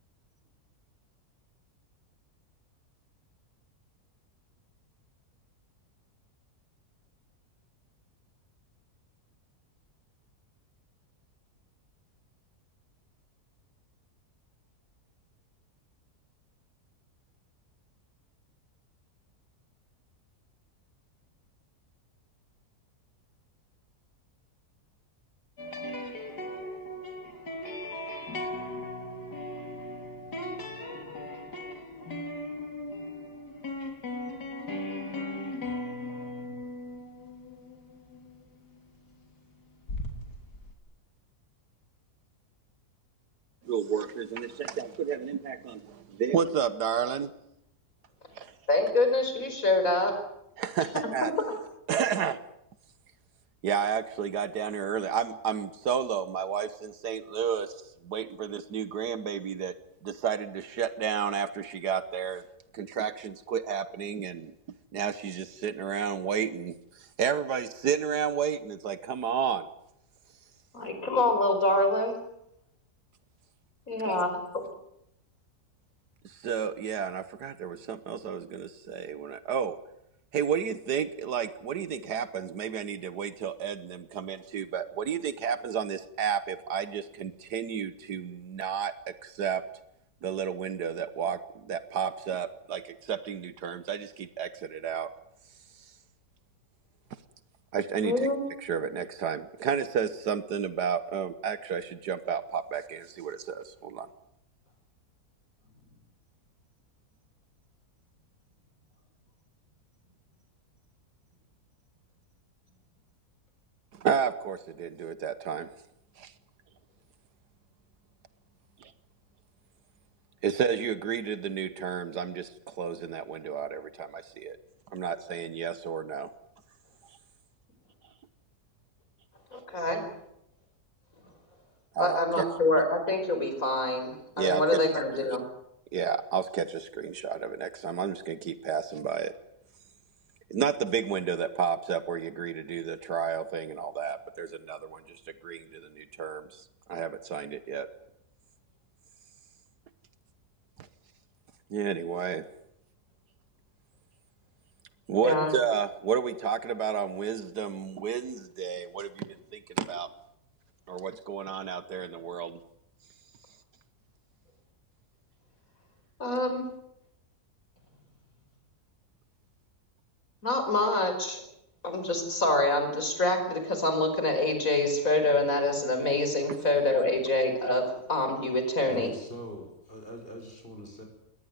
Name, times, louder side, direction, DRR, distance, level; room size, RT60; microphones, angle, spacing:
sound 1, 25.6-38.7 39.8-40.8, left 1 dB, 90° left, 4.1 m, -38 dB
voice 1, 43.6-47.3 48.4-48.5 50.6-51.3 51.9-52.4 53.6-57.7 58.0-59.7 60.0-62.4 62.7-64.5 64.9-69.7 74.0-74.2 76.2-79.8 80.3-89.6 90.2-95.1 97.7-98.3 98.6-104.1 113.9-115.7 116.2-116.3 118.8-118.9 120.4-124.6 124.9-126.3 131.9-132.5 134.4-134.8 135.9-139.3 140.5-147.9 151.7-152.4 155.1-160.1 160.9-162.6, right 7 dB, 80° right, 13 dB, 1.7 m, -31 dB
voice 2, 48.7-50.1 51.2-51.5 70.7-72.2 73.9-74.4 98.0-98.4 129.5-130.1 132.0-135.4 155.2-155.5 166.2-166.6 170.4-171.4 171.8-179.1, left 2 dB, 55° left, 6 dB, 5.5 m, -26 dB
voice 3, 178.9-181.0, equal, 35° left, 4 dB, 6.0 m, -42 dB
21.5 x 19.0 x 9.5 m, 0.78 s
omnidirectional pair, 1.7 m